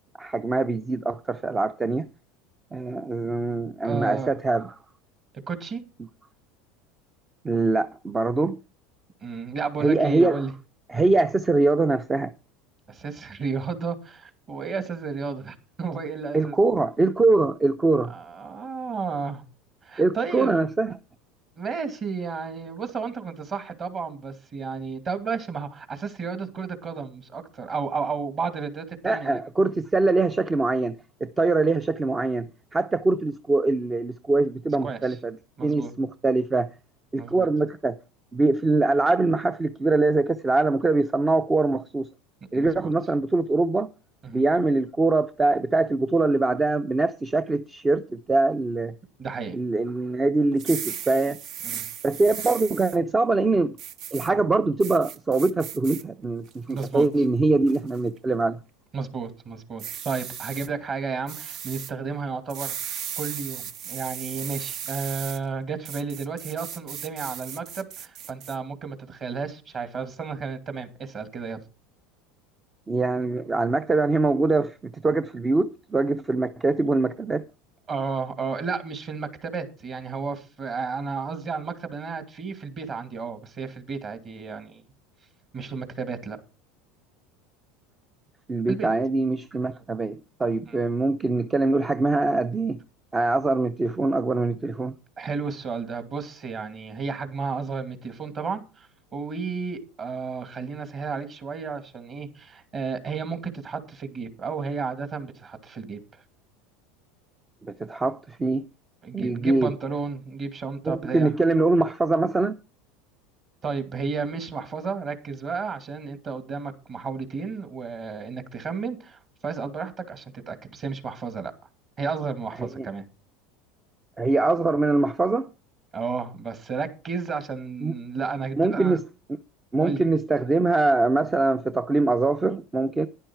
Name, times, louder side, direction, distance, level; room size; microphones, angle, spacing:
voice 1, 0.2-2.1 2.7-4.7 7.4-8.6 9.8-10.4 10.9-12.3 16.3-18.1 20.0-20.9 29.0-36.7 37.1-38.0 38.3-42.1 42.5-43.9 44.3-48.9 49.5-51.4 52.0-53.7 54.1-58.6 72.9-77.4 88.5-92.8 93.1-94.9 107.6-108.7 109.1-109.7 110.9-112.6 122.6-122.9 124.2-125.5 127.8-127.9 128.6-129.0 129.7-133.1, right 3 dB, 20° right, 0.6 m, -23 dB
voice 2, 3.8-4.3 5.5-5.8 9.2-10.5 12.9-16.6 18.1-19.4 19.8-20.6 21.6-29.4 34.8-35.0 35.6-35.9 37.2-37.5 42.5-42.9 44.2-44.4 49.2-49.6 51.6-51.9 56.7-57.1 58.9-62.7 63.2-71.6 77.9-84.8 85.5-86.4 88.7-88.9 89.7-89.8 90.7-90.8 95.2-106.0 109.0-111.3 113.6-121.5 122.0-123.0 125.9-129.0 129.8-130.0, right 5 dB, 35° right, 2.5 m, -32 dB
sound 1, 50.5-53.0 53.8-54.3 54.8-56.0 56.5-57.1 57.7-58.0 59.8-60.7 61.3-61.9 62.5-65.4 65.8-68.6, right 9 dB, 55° right, 0.9 m, -36 dB
11.0 x 10.5 x 4.6 m
supercardioid pair, 105°, 0 cm